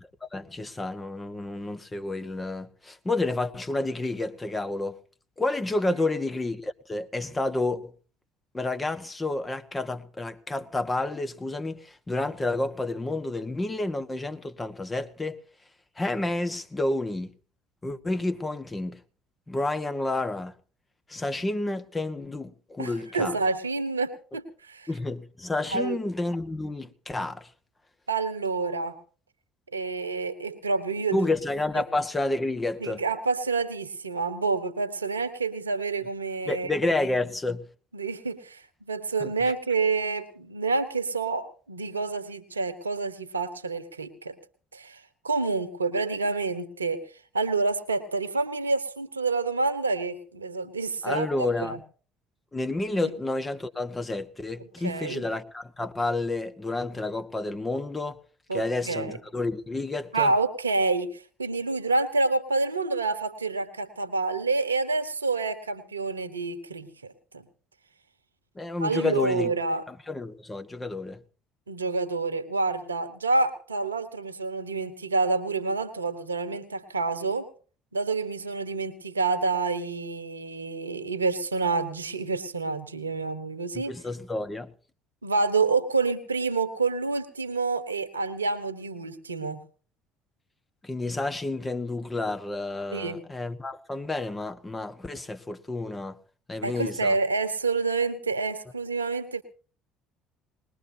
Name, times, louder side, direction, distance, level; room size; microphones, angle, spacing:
voice 1, 0.2-5.0 5.4-7.9 8.5-15.4 16.0-17.3 17.8-19.0 19.5-20.5 21.1-23.4 24.9-27.5 31.1-33.0 36.5-37.6 39.2-39.3 51.0-51.8 52.5-58.2 58.5-60.3 68.5-69.5 69.9-71.2 83.7-84.7 90.8-96.2 96.5-97.2, left 2 dB, 20° left, 1.3 m, -30 dB
voice 2, 22.8-24.9 25.7-26.0 28.1-28.9 29.7-31.2 32.8-36.7 37.9-44.4 44.7-47.0 47.3-51.3 51.6-51.8 54.8-55.2 58.5-59.2 60.1-67.4 68.8-69.8 71.7-77.5 77.9-83.9 85.2-89.6 92.9-93.2 96.6-99.4, right 3 dB, 80° right, 1.2 m, -28 dB
21.0 x 20.5 x 2.8 m
figure-of-eight pair, 55°, 0 cm